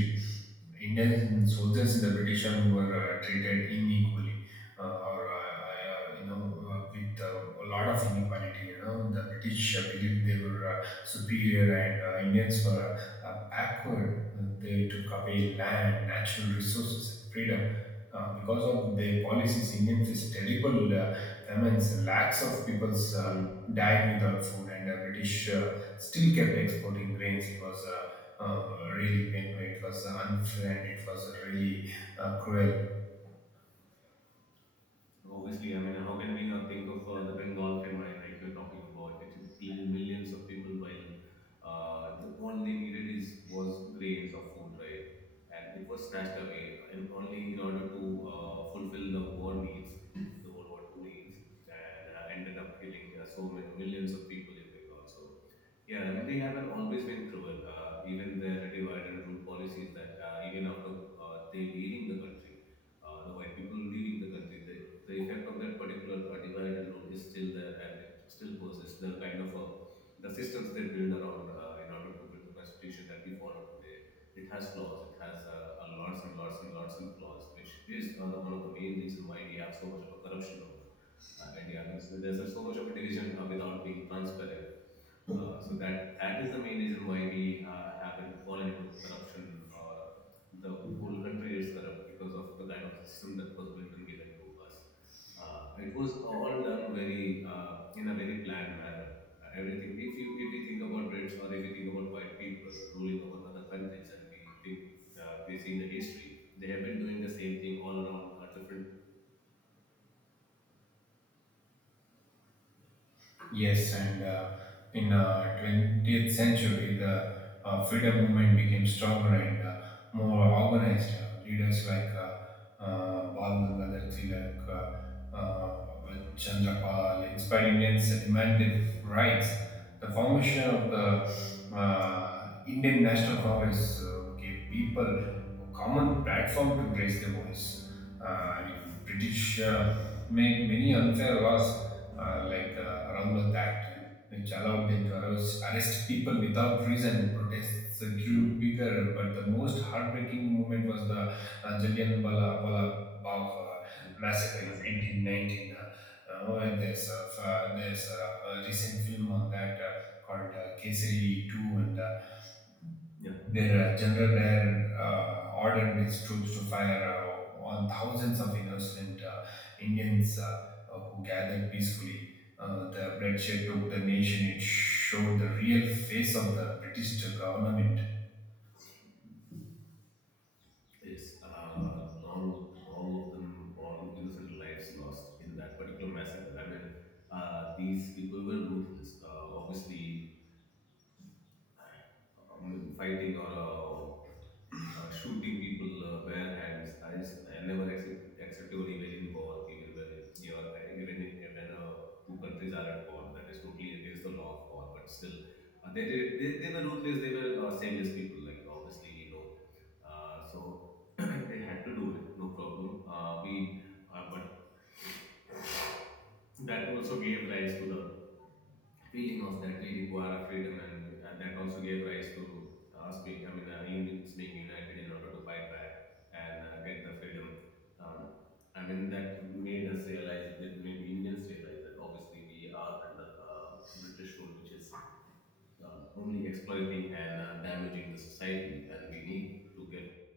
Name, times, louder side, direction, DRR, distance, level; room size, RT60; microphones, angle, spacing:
voice 1, 0.0-23.3 23.7-32.8 50.1-50.3 51.2-51.3 81.2-81.4 85.3-85.7 89.0-89.1 90.8-91.0 95.1-95.4 102.7-102.8 113.4-122.5 122.8-124.9 125.3-141.9 142.1-144.0 144.3-159.9 160.3-162.5 162.8-163.0 163.5-170.6 170.9-172.2 172.6-177.9 179.2-179.6 181.7-181.9 194.7-195.0 233.9-234.1 234.9-235.0, equal, 10° left, -8 dB, 2.9 m, -31 dB
voice 2, 35.2-45.0 45.5-50.0 50.4-51.2 51.7-55.3 55.9-62.5 63.0-68.1 68.4-69.7 70.2-74.0 74.3-80.9 81.4-84.7 85.0-90.1 90.5-94.8 95.3-99.1 99.4-104.8 105.1-108.8 143.9-144.1 148.3-148.5 154.0-154.1 154.6-155.0 163.2-163.4 164.0-164.1 178.7-179.0 181.0-186.9 187.3-190.2 191.8-192.0 192.4-194.1 194.9-202.0 202.2-209.5 210.0-210.8 211.2-214.5 214.9-216.0 216.5-218.1 218.4-218.5 219.0-222.7 222.9-225.9 226.3-227.5 228.0-228.3 228.7-234.9 235.8-239.5 239.8-240.1, left 1 dB, 75° left, 0 dB, 1.6 m, -40 dB
sound 1, 123.6-143.4, right 1 dB, 20° right, 1.2 m, -44 dB
8.7 x 7.2 x 4.2 m, 1.2 s
head